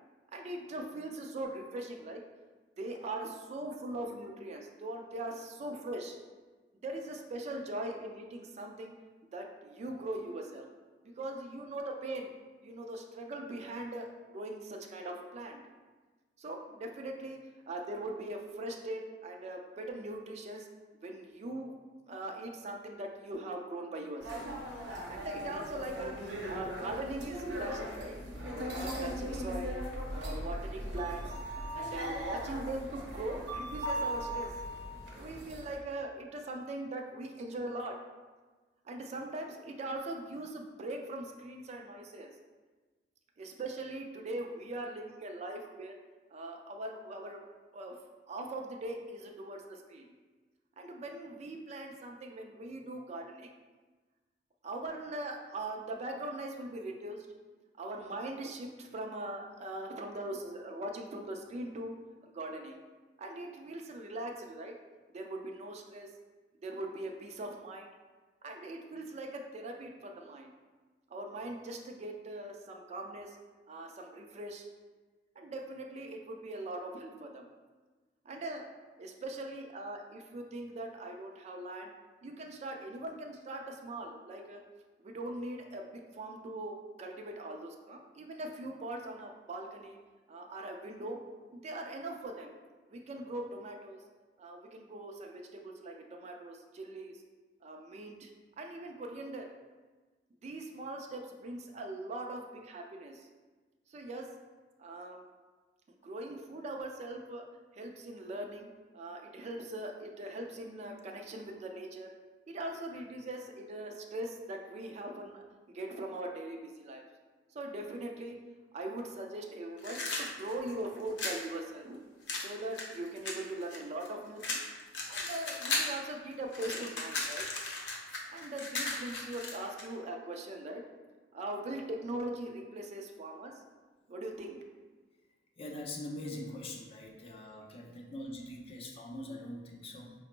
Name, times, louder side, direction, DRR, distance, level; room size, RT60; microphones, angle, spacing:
voice 1, 0.3-2.2 2.8-6.2 6.8-8.9 9.3-10.7 11.2-12.3 12.6-15.6 16.4-17.4 17.7-20.7 21.0-21.8 22.1-24.5 25.1-26.1 26.5-28.1 28.7-29.8 30.1-31.3 31.8-34.5 35.1-38.0 38.8-42.3 43.4-46.0 46.3-47.4 47.7-48.0 48.3-50.1 50.8-53.5 54.6-57.3 57.8-61.9 62.2-62.8 63.2-64.7 65.1-66.1 66.6-67.9 68.4-70.5 71.1-73.4 73.7-74.6 75.4-77.5 78.3-78.7 79.0-81.9 82.2-84.6 85.0-90.0 90.3-91.2 91.5-92.6 92.9-94.0 94.4-97.2 97.6-98.3 98.6-99.5 100.4-103.3 103.9-104.3 104.8-105.2 105.9-107.4 107.7-112.1 112.5-115.4 115.7-117.0 117.5-118.4 118.7-122.0 122.4-124.6 125.1-127.4 128.3-130.8 131.3-133.6 134.1-134.6, right 1 dB, 40° right, 2 dB, 0.3 m, -41 dB
sound 1, 24.2-35.8, equal, 80° right, 0.7 m, -38 dB
sound 2, 119.8-121.4 122.3-124.1 124.4-126.0 126.3-129.9, left 2 dB, 85° left, 0.6 m, -36 dB
voice 2, 135.6-140.1, left 1 dB, 35° left, 1 dB, 0.4 m, -43 dB
4.9 x 2.0 x 3.1 m, 1.3 s
head